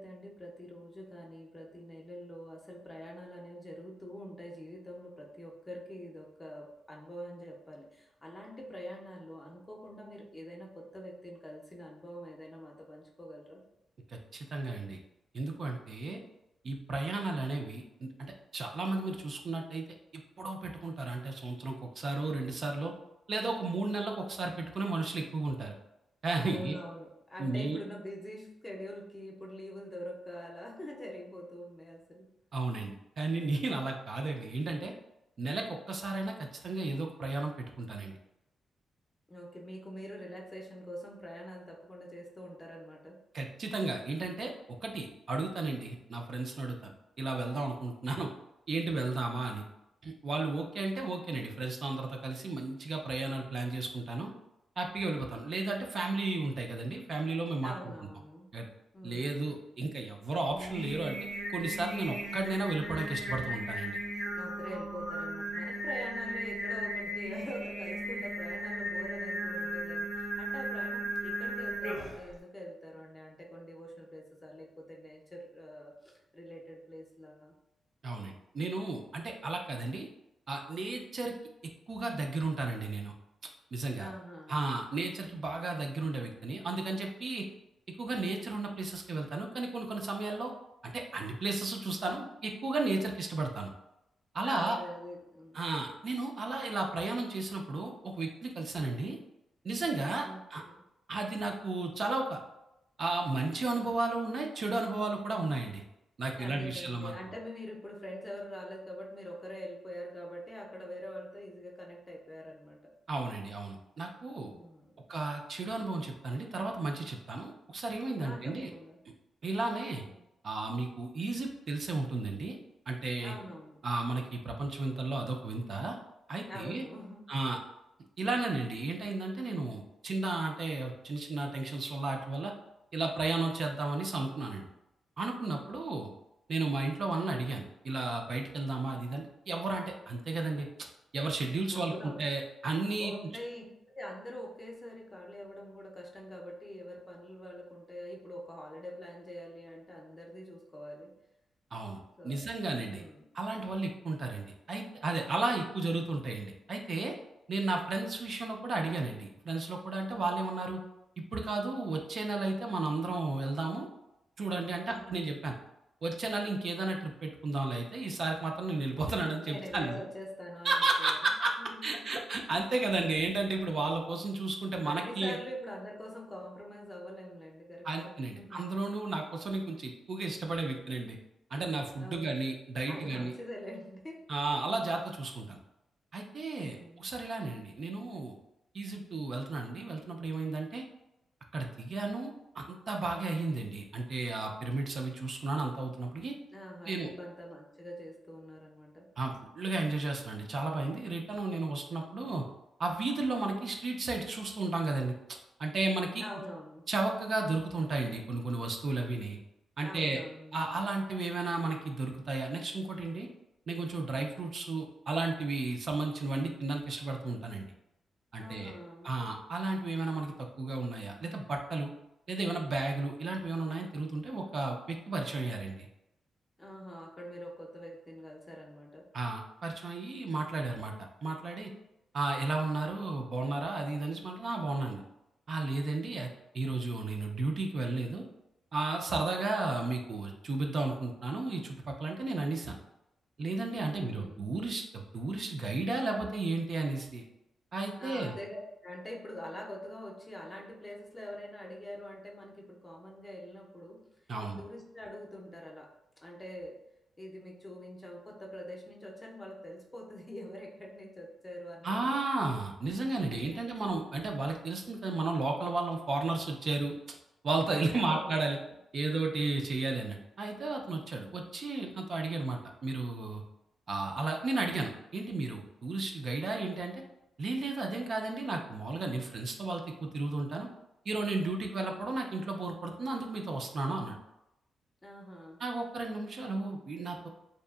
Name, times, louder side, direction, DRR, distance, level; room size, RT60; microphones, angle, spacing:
voice 1, 0.0-13.6 26.4-32.3 39.3-43.2 57.6-58.5 58.9-59.5 64.3-77.5 84.0-84.6 94.4-95.7 100.2-100.8 106.3-112.8 114.5-115.0 118.2-119.0 120.1-120.2 123.2-123.8 126.5-127.3 141.7-142.2 143.0-151.1 152.2-152.5 152.8-153.2 164.7-165.3 169.0-172.2 172.5-173.0 174.8-178.6 182.0-182.3 182.9-184.2 184.6-184.8 186.6-187.1 196.5-199.1 206.2-206.8 209.8-210.9 218.4-219.1 226.6-229.0 243.9-244.3 248.0-254.0 254.4-255.9 256.2-256.7 257.2-262.2 263.5-263.9 267.9-268.7 285.0-285.6, equal, 20° left, -1 dB, 0.5 m, -45 dB
voice 2, 14.1-15.0 15.3-16.2 16.6-19.8 20.1-22.9 23.3-25.7 26.2-26.8 27.4-27.8 32.5-34.9 35.4-38.2 43.3-44.5 44.8-46.8 47.2-48.3 48.7-49.6 50.0-54.3 54.8-57.7 58.5-58.7 59.0-61.2 61.5-64.0 78.0-80.1 80.5-81.3 81.9-83.1 83.7-84.1 84.5-87.5 88.0-90.5 90.8-93.7 94.3-94.8 95.5-99.2 99.6-100.6 101.1-102.4 103.0-105.8 106.2-107.1 113.1-114.5 115.1-118.7 119.4-120.0 120.4-122.5 122.9-123.4 123.8-125.9 126.3-126.9 127.3-127.6 128.2-132.5 132.9-134.6 135.2-136.1 136.5-140.9 141.1-143.1 151.7-152.0 152.2-153.0 153.3-157.1 157.5-160.8 161.2-163.9 164.4-165.5 166.0-170.0 170.6-171.5 171.8-175.4 177.8-181.2 181.5-183.3 184.3-185.6 186.1-188.3 188.7-190.8 191.5-196.3 196.9-197.1 199.2-202.4 202.8-206.2 206.9-209.4 209.8-210.2 210.5-213.3 213.7-217.7 218.3-218.7 219.0-221.9 222.3-225.9 229.1-230.9 231.2-231.7 232.1-235.0 235.5-236.3 236.5-238.2 238.7-242.8 243.4-247.2 247.7-248.3 254.3-254.6 261.8-267.2 267.4-268.6 268.9-273.4 273.9-277.0 277.4-280.7 281.1-284.1 285.6-287.3, right 3 dB, 55° right, 2 dB, 0.4 m, -34 dB
Singing, 60.5-72.3, right 1 dB, 80° right, 0.9 m, -36 dB
2.7 x 2.4 x 2.3 m, 0.88 s
cardioid pair, 85°, 0 cm